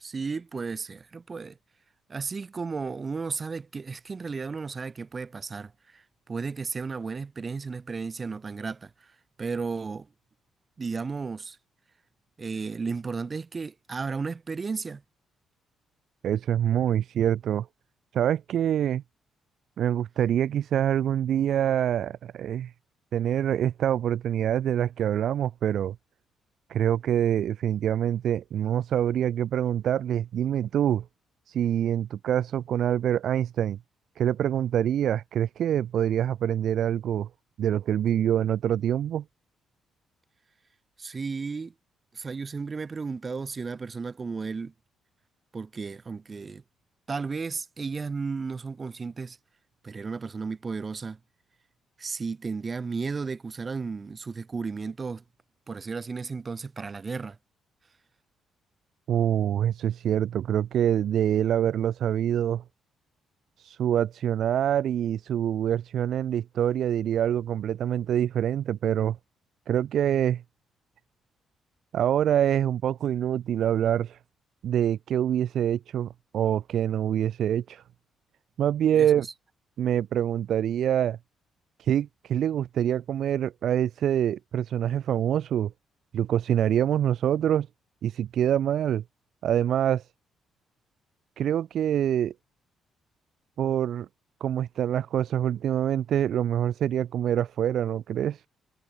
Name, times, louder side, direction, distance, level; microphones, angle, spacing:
voice 1, 0.0-1.6 2.1-9.1 9.4-10.1 10.8-11.6 12.4-15.0 41.0-41.7 42.1-44.7 45.5-46.6 47.1-49.4 49.8-51.2 52.0-55.2 55.7-57.4 78.9-79.1, right 4 dB, 35° right, 1.3 m, -34 dB
voice 2, 16.2-17.7 18.1-19.0 19.8-22.7 23.1-26.0 26.7-31.0 31.5-33.8 34.2-37.3 37.6-39.2 59.1-62.6 63.6-69.2 69.7-70.4 71.9-74.2 74.6-77.8 78.6-79.3 79.8-81.2 81.8-85.7 86.1-87.7 88.0-89.0 89.4-90.0 91.4-92.3 93.6-94.1 94.4-98.4, right 10 dB, 70° right, 0.5 m, -25 dB
cardioid pair, 90°, 0 cm